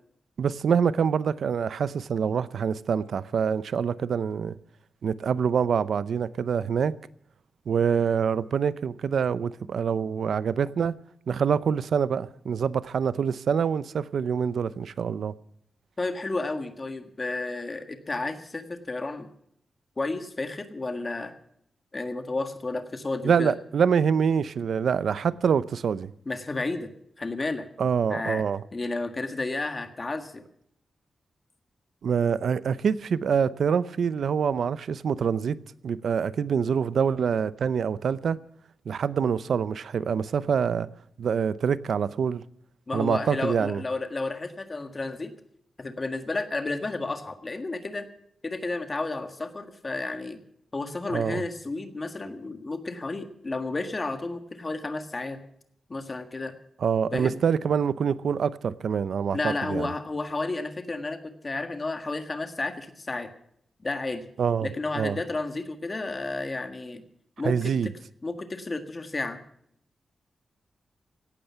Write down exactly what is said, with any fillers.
بس مهما كان برضك انا حاسس ان لو رحت هنستمتع، فان شاء الله كده ن- نتقابلوا بقى مع بعضينا كده هناك، وربنا يكرم كده، وتبقى لو عجبتنا نخليها كل سنة بقى، نظبط حالنا طول السنة ونسافر اليومين دولت ان شاء الله. طيب حلو قوي. طيب آه، انت عايز تسافر طيران كويس فاخر، ولا يعني متوسط، ولا اقتصادي لا لا وكده؟ لا، ما يهمنيش، لا لا لا، حتى لو اقتصادي. مسافة بعيدة خلي بالك، اه آه اه. يعني لو كانت ضيقة هتعذب. ما أ- اكيد في بيبقى الطيران فيه اللي هو ما اعرفش اسمه ترانزيت، بيبقى اكيد بينزلوا في دولة تانية او تالتة لحد ما نوصله، مش هيبقى مسافة د- ترك على طول، ما على ما هو اعتقد لو يعني. لو لو رحلات فيها ترانزيت هتبقى بالنسبة لك، انا بالنسبة لي هتبقى اصعب، لان انا كده كده كده متعود على السفر. فيعني هو السفر من هنا اه للسويد مثلا ممكن حوالي، لو مباشر على طول ممكن حوالي خمس ساعات مثلا كده. اه، فاهم؟ مستاهل كمان ممكن يكون اكتر كمان على ما لا لا، اعتقد هو يعني. هو حوالي، انا فاكر ان انا كنت عارف ان هو حوالي خمس ساعات لست ساعات، ده عادي. اه لكن لو هتديها اه، ترانزيت وكده آه، يعني ممكن هيزيد. تكس ممكن تكسر اتناشر ساعة.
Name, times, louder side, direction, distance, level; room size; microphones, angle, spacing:
voice 1, 0.4-4.6 5.0-6.9 7.7-10.9 11.3-15.3 23.2-26.1 27.8-28.6 32.0-35.6 35.8-38.4 38.9-40.9 41.2-42.4 42.9-43.8 51.1-51.4 56.8-59.9 64.4-64.7 64.9-65.2 67.4-67.9, right 7 dB, 70° right, 0.6 m, -25 dB
voice 2, 16.0-19.3 20.0-21.3 21.9-23.5 26.2-26.9 27.2-27.7 28.1-28.4 28.7-30.4 42.9-45.3 45.8-48.1 48.4-50.4 50.7-55.4 55.9-56.5 57.1-57.4 59.3-63.3 63.8-64.3 64.6-67.0 67.4-67.9 68.2-69.4, left 3 dB, 25° left, 1.6 m, -32 dB
17.0 x 12.0 x 5.7 m
wide cardioid pair, 165°, 0 cm